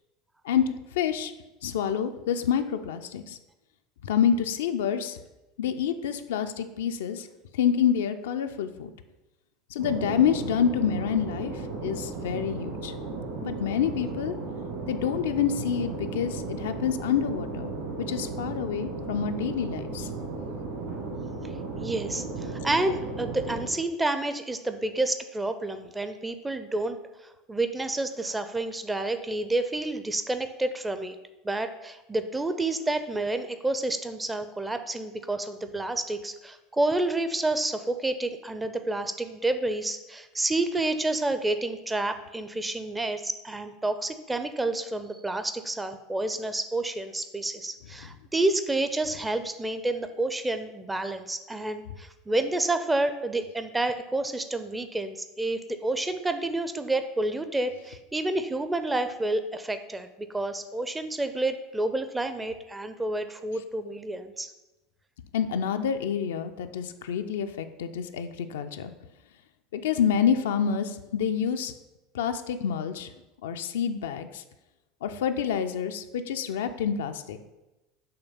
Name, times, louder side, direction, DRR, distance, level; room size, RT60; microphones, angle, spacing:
voice 1, 0.9-1.3 1.6-3.4 4.0-5.2 5.6-7.3 7.5-8.9 9.7-12.9 13.4-14.3 14.9-17.7 18.0-20.1 65.3-68.9 69.7-71.7 72.1-73.1 73.4-74.4 75.0-77.4, left 8 dB, 70° left, 8 dB, 0.3 m, -27 dB
bow navy ambience, 9.8-23.7, right 3 dB, 60° right, 1.9 m, -35 dB
voice 2, 21.8-27.0 27.2-31.2 31.4-64.5, right 2 dB, 10° right, 9 dB, 0.5 m, -29 dB
5.7 x 3.3 x 5.5 m, 1.0 s
figure-of-eight pair, 75°, 0 cm